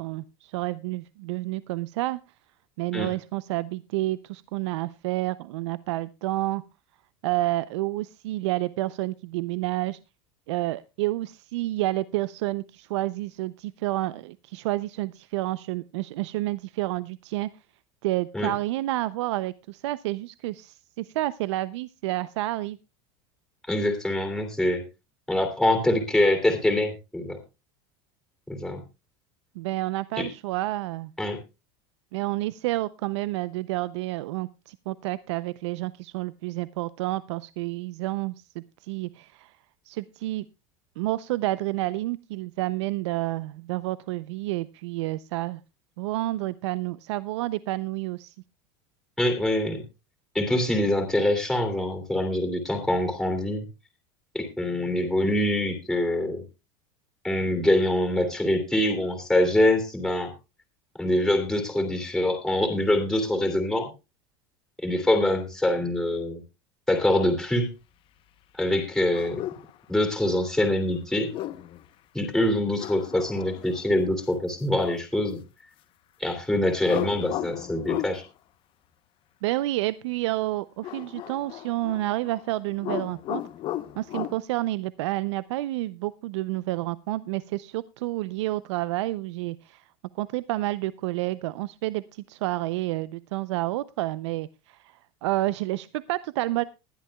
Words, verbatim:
on serait venu, devenu comme ça, mais nos Hmm. responsabilités, tout ce qu'on a à faire, on n'a pas le temps. Euh, et aussi, il y a les personnes qui déménagent. Euh, et aussi, il y a les personnes qui choisissent un différent, qui choisissent un différent chemin, un, un chemin différent du tien. T'es- T'as Hmm. rien à voir avec tout ça. C'est juste que c'est ça, c'est la vie, ça, ça arrive. Exactement. Non, c'est, on la prend telle que, telle qu'elle est. C'est ça. C'est ça. Ben, on n'a pas le Et- choix. ouais. Mais on essaie quand même de garder un petit contact avec les gens qui sont le plus importants parce qu'ils ont ce petit, ce petit morceau d'adrénaline qu'ils amènent dans, dans votre vie et puis euh, ça vous rend épanoui, ça vous rend épanoui aussi. Oui, oui, oui. Et puis aussi, les intérêts changent, hein, au fur et à mesure du temps quand on grandit et qu'on évolue, et que on gagne en maturité ou en sagesse, ben, on développe d'autres différents, on développe d'autres raisonnements. Et des fois, ben, ça ne s'accorde plus avec euh, d'autres anciennes amitiés qui, eux, ont d'autres façons de réfléchir et d'autres façons de voir les choses. Et un peu naturellement, ben, ça, ça se détache. Ben oui, et puis au, au fil du temps aussi, on arrive à faire de nouvelles rencontres. En ce qui me concerne, il n'est pas- elle n'a pas eu beaucoup de nouvelles rencontres, mais c'est surtout lié au travail où j'ai rencontré pas mal de collègues. On se fait des petites soirées euh, de temps à autre, mais euh, je ne peux pas totalement.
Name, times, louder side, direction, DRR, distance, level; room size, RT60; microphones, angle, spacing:
voice 1, 0.0-2.2 2.8-6.6 7.2-10.0 10.5-17.5 18.0-22.8 29.6-31.1 32.1-39.5 39.8-40.5 41.0-45.6 46.0-48.3 79.4-83.4 84.0-89.8 90.2-94.9 95.2-96.6, right 17 dB, 85° right, 17 dB, 0.6 m, -29 dB
voice 2, 23.7-24.8 25.3-27.4 28.5-28.8 30.2-30.3 31.2-31.4 49.2-49.8 50.3-53.7 54.3-56.4 57.2-60.3 61.0-63.9 64.8-66.4 66.9-67.7 68.5-69.4 69.9-71.3 72.1-75.4 76.2-78.2, left 1 dB, ahead, 4 dB, 2.7 m, -24 dB
sound 1, 69.1-69.7 71.1-71.8 72.8-73.9 76.8-78.2 80.8-82.4 82.7-84.4, left 13 dB, 35° left, 0.9 m, -34 dB
20.5 x 11.5 x 2.3 m, 0.26 s
supercardioid pair, 155°, 14 cm